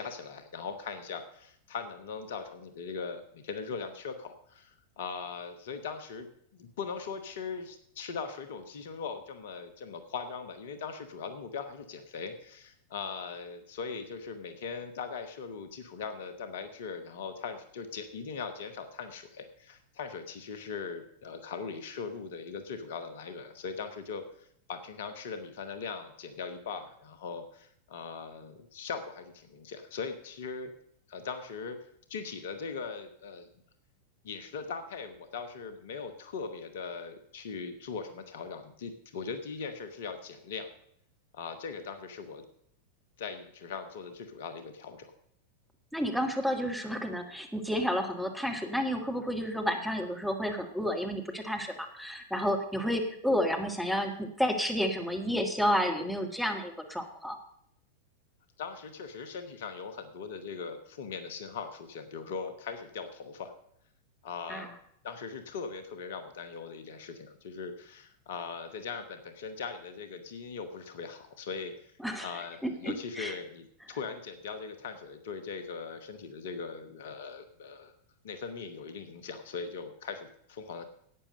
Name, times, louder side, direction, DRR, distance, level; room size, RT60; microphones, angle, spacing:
voice 1, 0.0-6.3 6.5-30.7 31.1-31.8 32.1-33.5 34.2-40.7 41.3-42.4 43.2-45.1 58.6-63.5 64.2-64.7 65.0-71.9 72.2-77.9 78.2-80.8, left 5 dB, 55° left, 10 dB, 1.2 m, -40 dB
voice 2, 45.9-57.4 64.5-64.7 72.0-72.3 72.6-73.4, equal, ahead, 3 dB, 1.9 m, -31 dB
11.5 x 8.7 x 6.6 m, 0.70 s
figure-of-eight pair, 90°, 0 cm